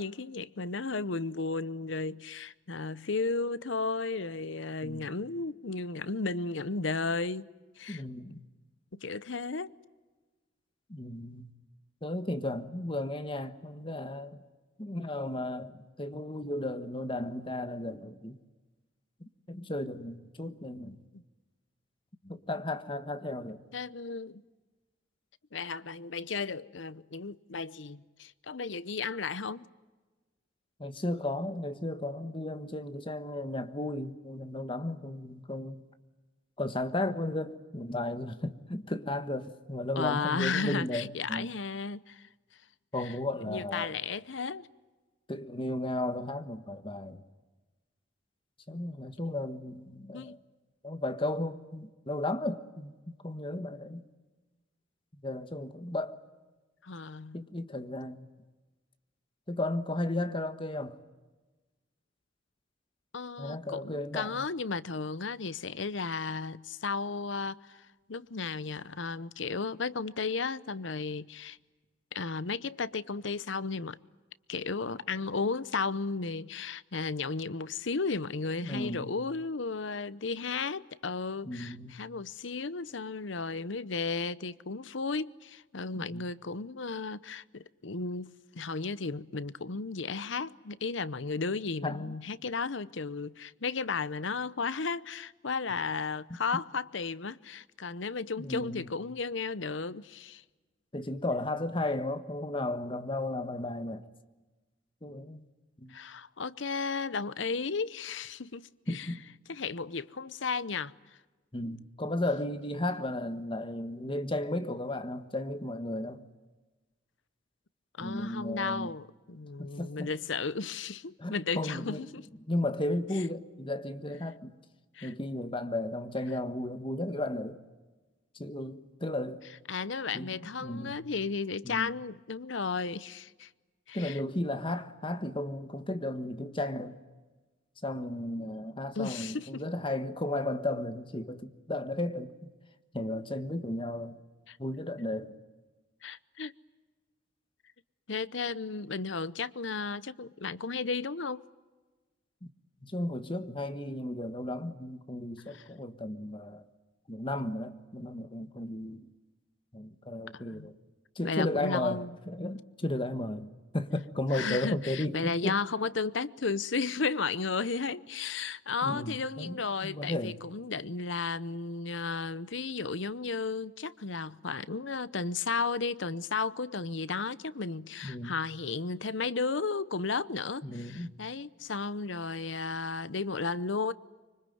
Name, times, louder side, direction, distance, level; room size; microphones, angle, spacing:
voice 1, 0.0-7.5 7.8-8.0 8.9-9.7 21.1-21.2 23.7-24.4 25.5-29.7 40.0-42.3 43.0-43.1 43.5-44.7 50.1-50.4 56.8-57.4 63.1-71.6 72.1-74.0 74.5-100.4 105.9-109.1 109.5-110.9 118.0-122.3 124.9-125.1 129.7-133.5 133.9-134.2 139.0-139.6 144.5-144.6 146.0-146.5 148.1-151.4 155.5-155.6 160.3-160.7 161.2-162.1 164.3-183.9, left 4 dB, 70° left, 0.8 m, -34 dB
voice 2, 7.9-8.4 10.9-11.5 12.0-14.4 14.8-18.4 19.2-21.0 22.2-23.6 30.8-35.8 36.6-41.5 42.9-43.9 45.3-47.2 48.7-50.4 50.8-54.0 55.2-56.2 57.3-58.2 59.5-61.0 63.4-64.4 78.6-79.1 81.4-81.9 86.1-86.3 91.8-92.1 98.4-98.9 100.9-104.1 105.0-105.5 105.8-105.9 108.9-109.2 111.5-116.2 118.0-118.9 119.6-120.1 121.2-122.0 122.5-124.5 125.0-127.6 128.3-129.4 130.1-131.0 131.6-131.9 133.9-137.0 137.8-142.3 142.9-144.2 144.6-145.3 152.4-152.5 152.8-156.6 157.1-159.1 159.7-160.7 161.1-165.6 168.8-170.4 178.0-178.3 180.6-181.1, left 1 dB, 25° left, 1.4 m, -34 dB
25.5 x 24.5 x 9.3 m
head